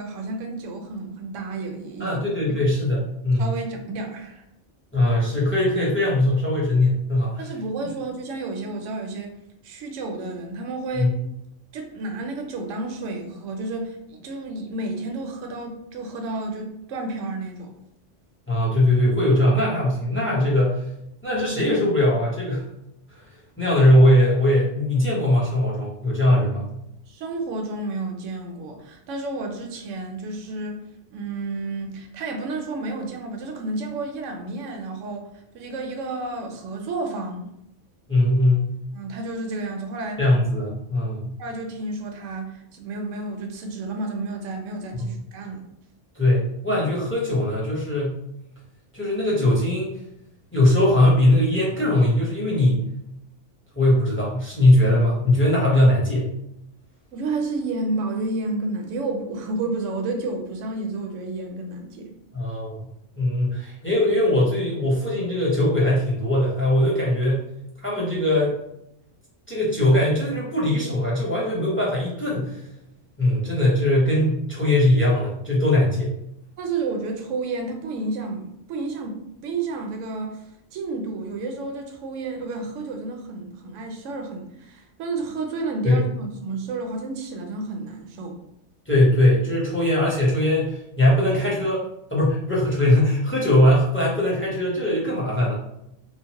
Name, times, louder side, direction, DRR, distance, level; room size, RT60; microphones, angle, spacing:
voice 1, 0.0-2.2 2.5-2.6 3.4-4.4 7.4-9.3 9.6-11.1 11.7-17.7 27.1-30.8 31.1-35.3 35.5-37.5 38.9-40.2 41.4-45.6 57.1-62.1 76.6-80.4 80.7-88.4, right 3 dB, 80° right, 3 dB, 0.9 m, -31 dB
voice 2, 2.0-3.5 4.9-7.5 10.9-11.2 18.5-20.8 21.2-22.7 23.6-26.7 38.1-38.8 40.2-41.4 45.0-45.1 46.1-48.2 48.9-49.9 50.5-52.8 53.8-56.3 62.3-62.8 63.2-67.5 67.8-68.5 69.5-72.6 73.2-76.1 85.8-86.0 88.9-91.8 92.1-95.6, left 1 dB, 15° left, -5 dB, 0.6 m, -20 dB
3.0 x 2.0 x 2.8 m, 0.80 s
omnidirectional pair, 1.3 m